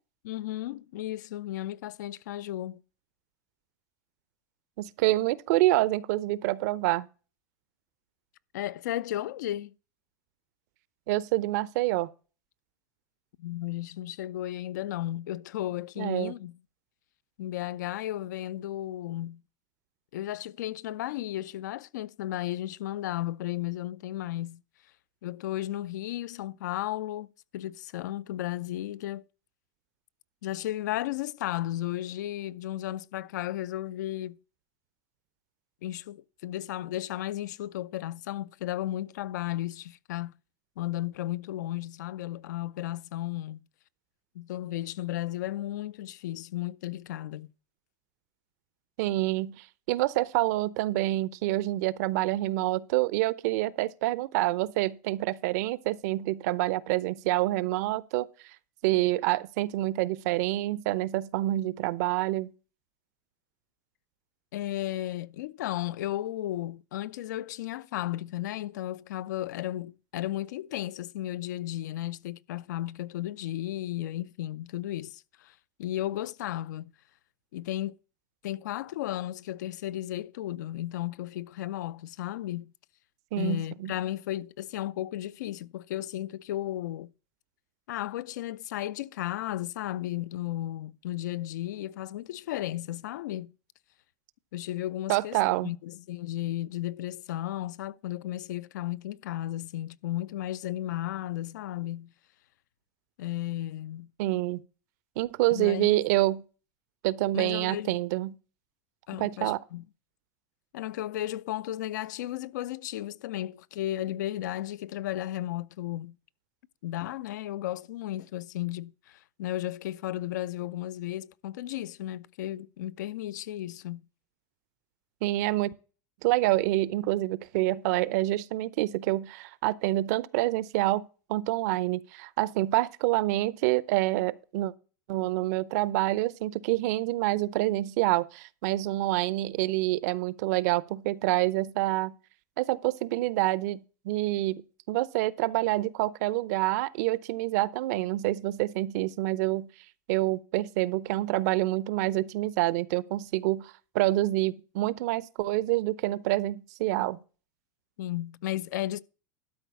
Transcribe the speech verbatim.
Uhum, isso, inhame castanha de caju. Mas fiquei muito curiosa, inclusive, para provar. É, você é de onde? Eu sou de Maceió. Não, a gente não chegou aí ainda não. Eu tô aqui em É, Minas, em B H, eu vendo. Eu já tive cliente na Bahia, eu tive vários clientes na Bahia, a gente mandava para aí, mas eu não tenho mais. Eu tô hoje no Rio, São Paulo, Espírito Santo, Brasília. Já estive em vários estados. Hoje, de uns anos para cá, eu resolvi enxu- deixar, deixar mais enxuta a operação, porque dava muito trabalho isso de ficar mandando para muito longe, sabe? A, a operação de sorvete no Brasil é muito difícil, muito delicada. sim. E você falou também que hoje em dia trabalha remoto, e eu queria até te perguntar, você tem preferência assim, entre trabalhar presencial ou remoto? Se ah, sente muita diferença nessas formas de trabalho? É, então, eu antes eu tinha a fábrica, né? Então eu ficava, era, era muito intenso assim meu dia a dia, né? De ter que ir para a fábrica todo dia, enfim, tudo isso. E eu gostava. E tem, tem quatro anos que eu terceirizei tudo, então que eu fico remoto, sabe? Sim, sim. Para mim foi assim, é um pouco difícil, porque eu sinto que o, ah, a rotina de sair de casa, sabe? No, no dia a dia faz muita diferença, sabe? Eu tive algumas questões, Total. assim, de, de depressão, sabe? Quando eu comecei a ficar muito em casa, assim, tipo, muito mais desanimada, sabe? É, Sim. Inclusive, mas, eu, eu mas eu também vejo. atendo. Ah, Pode pode falar. falar. É no que eu vejo pontos negativos e positivos também, porque a liberdade que trabalhar remoto dá, né? Eu gosto muito, assim, de. Né, eu já fiquei fora do Brasil algumas vezes por conta disso, né? Porque me permite isso. Sim, é muito legal. E, inclusive, o que eu ia falar é justamente isso, que eu atendo tanto presencial quanto online. Assim, particularmente, é, no, no, no meu trabalho, eu sinto que rende mais o presencial, mas o online, ele é muito legal porque traz essa, essa possibilidade de você trabalhar de qualquer lugar e otimizar também. Não sei se você sente isso, mas eu, eu percebo que é um trabalho muito mais otimizado, então eu consigo produzir muito mais coisas do que no presencial. Sim. Mas é,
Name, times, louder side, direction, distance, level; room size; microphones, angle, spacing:
voice 1, 0.2-2.8 8.5-9.7 13.4-16.6 17.4-19.4 20.1-24.6 25.2-27.3 27.5-29.2 30.4-34.4 35.8-40.3 40.8-43.6 44.3-47.5 64.5-76.9 77.5-78.0 78.4-82.7 83.4-87.1 87.9-93.5 94.5-102.1 103.2-104.1 105.5-106.0 107.3-108.0 109.1-109.8 110.7-116.2 116.8-124.0 158.0-159.0, left 14 dB, 80° left, 0.5 m, -34 dB
voice 2, 4.8-7.1 11.1-12.1 16.0-16.3 49.0-58.3 58.8-62.5 83.3-83.9 95.1-95.7 104.2-104.6 105.2-106.4 107.0-108.3 109.2-109.6 125.2-125.7 126.2-131.0 131.3-134.7 135.1-142.1 142.6-144.6 144.9-149.7 150.1-157.2, right 17 dB, 70° right, 0.7 m, -27 dB
12.0 x 4.6 x 7.0 m
supercardioid pair, 115°, 9 cm